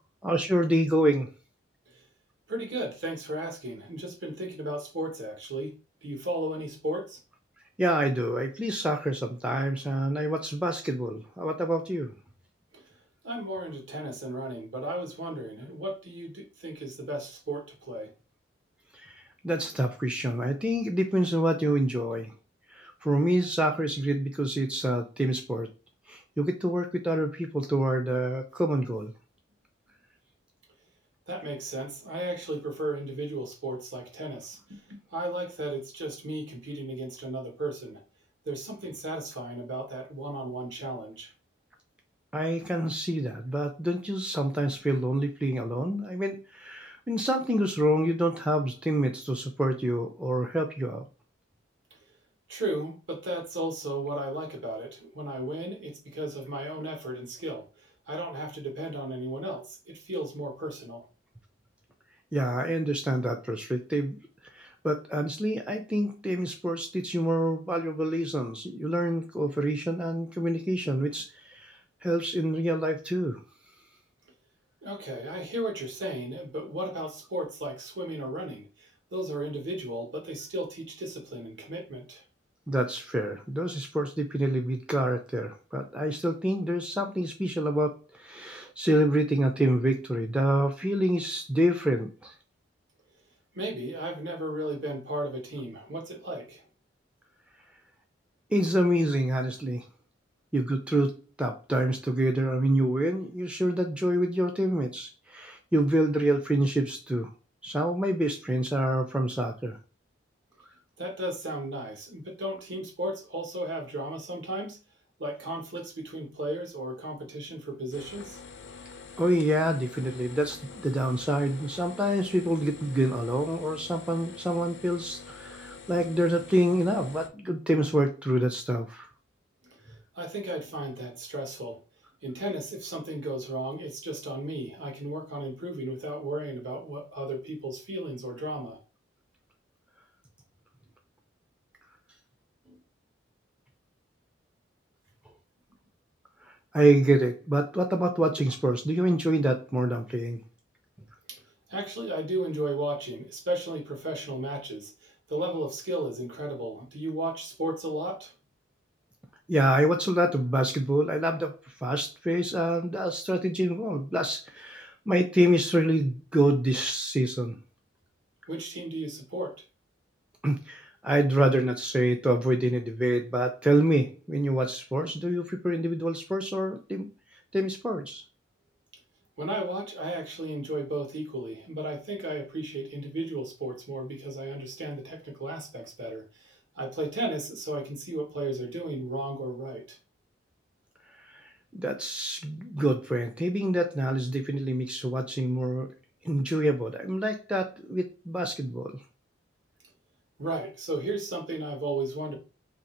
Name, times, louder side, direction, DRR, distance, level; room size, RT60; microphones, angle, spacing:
voice 1, 0.2-1.3 7.8-12.1 18.9-19.1 19.4-22.3 22.7-25.7 26.1-29.1 42.3-51.0 62.3-64.2 64.6-73.4 82.7-87.9 88.2-92.3 98.5-99.8 100.5-107.3 107.6-109.8 119.2-129.1 146.5-150.4 159.5-161.5 161.8-167.5 170.4-177.1 177.5-178.2 191.3-191.4 191.7-195.9 196.2-198.9, right 1 dB, 5° right, 3 dB, 0.3 m, -27 dB
voice 2, 2.5-5.7 6.0-7.2 12.7-12.8 13.2-18.1 31.3-38.0 38.5-41.3 52.5-57.7 58.1-61.0 74.8-82.2 93.5-96.6 111.0-114.8 115.2-118.4 130.1-131.8 132.2-138.8 151.3-151.4 151.7-158.3 168.5-169.5 179.4-190.0 200.4-202.4, right 1 dB, 70° right, 2 dB, 1.1 m, -34 dB
sound 1, 117.9-127.3, left 5 dB, 70° left, 0.5 m, -46 dB
2.8 x 2.6 x 4.1 m, 0.32 s
head